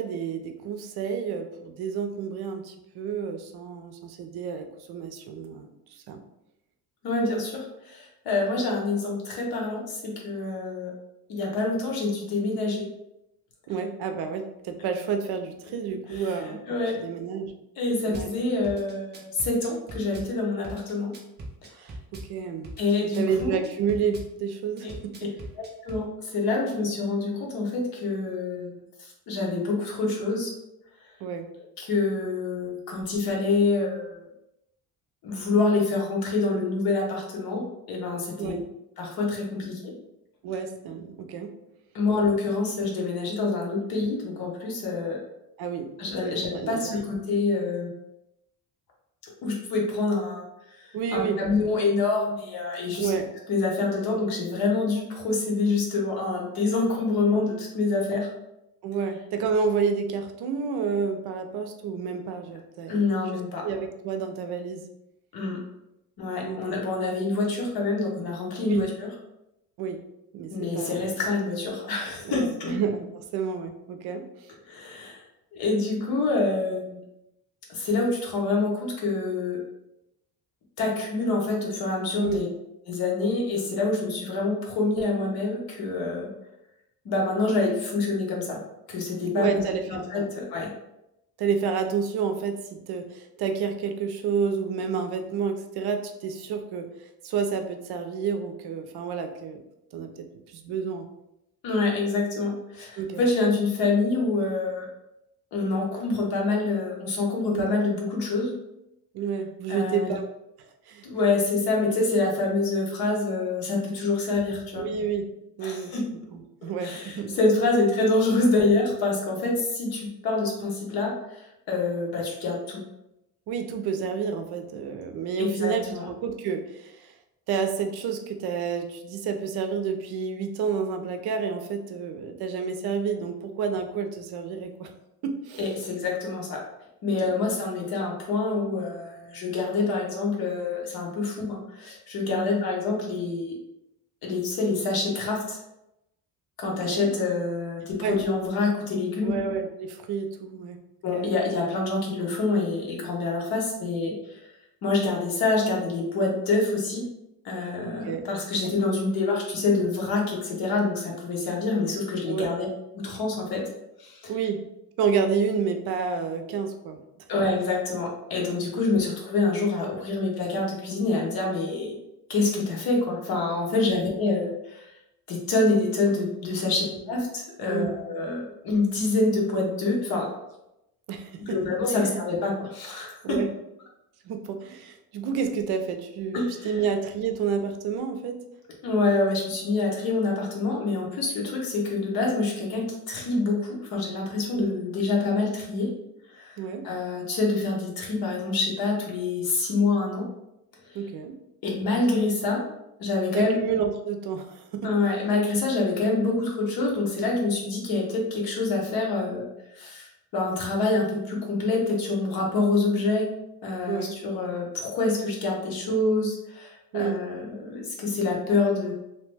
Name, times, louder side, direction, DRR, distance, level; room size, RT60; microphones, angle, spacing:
voice 1, 0.0-6.2 13.7-16.6 16.9-17.5 18.1-18.3 21.7-22.7 23.0-25.1 31.2-31.5 38.4-38.6 40.4-41.5 45.6-45.9 46.2-46.9 50.9-51.4 53.0-53.3 58.8-63.0 63.3-64.8 66.4-66.8 68.7-68.9 69.8-70.0 70.3-71.1 72.2-74.2 82.2-82.4 89.3-90.3 91.4-96.9 97.2-99.6 99.9-100.3 100.5-101.1 103.0-103.2 107.5-107.7 109.1-110.3 110.9-111.1 114.7-115.3 115.6-115.9 116.3-117.4 123.5-127.1 127.5-134.9 135.2-135.7 142.3-142.4 146.6-147.1 148.0-148.2 149.2-150.8 151.1-151.3 157.8-158.3 158.6-158.7 162.3-162.5 164.3-164.6 165.0-167.0 173.9-174.0 176.7-177.0 177.7-178.0 181.1-181.6 181.9-182.1 183.2-183.5 184.2-188.4 194.6-194.7 196.6-196.9 200.9-201.4 203.3-205.1 213.9-214.1 216.9-217.2, right 6 dB, 80° right, 6 dB, 0.5 m, -30 dB
voice 2, 7.0-10.9 11.3-12.8 16.1-16.3 16.7-17.0 17.8-21.1 22.8-23.6 24.8-24.9 25.8-28.7 29.0-30.5 31.8-34.3 35.2-38.5 39.0-40.0 41.9-45.2 46.0-47.9 49.4-50.4 50.8-53.1 53.5-58.3 62.9-63.6 65.3-65.6 66.2-69.1 70.5-72.7 74.7-75.2 75.5-77.0 77.7-79.6 80.8-82.5 82.9-86.3 87.0-88.6 88.9-89.5 89.9-90.7 101.6-104.9 105.5-108.5 109.7-110.1 111.0-114.9 115.6-116.1 116.8-121.4 121.7-122.8 125.4-126.1 135.6-136.6 137.0-143.5 144.2-145.6 146.6-149.4 151.0-154.4 154.8-157.1 157.4-162.7 163.0-163.6 164.0-164.3 167.3-171.9 172.3-174.9 175.3-180.3 181.4-183.4 186.3-186.8 188.8-195.9 196.3-196.5 196.8-200.2 200.9-201.0 201.6-202.6 203.0-203.6 204.8-209.5 209.7-213.3 213.6-218.9, left 3 dB, 70° left, -1 dB, 0.9 m, -26 dB
Drum kit / Bass drum, 18.1-18.3 18.6-20.3 20.6-22.3 22.6-24.3 24.8-26.0, right 1 dB, 30° right, 0.4 m, -40 dB
2.8 x 2.1 x 3.2 m, 0.87 s
cardioid pair, 175°, 38 cm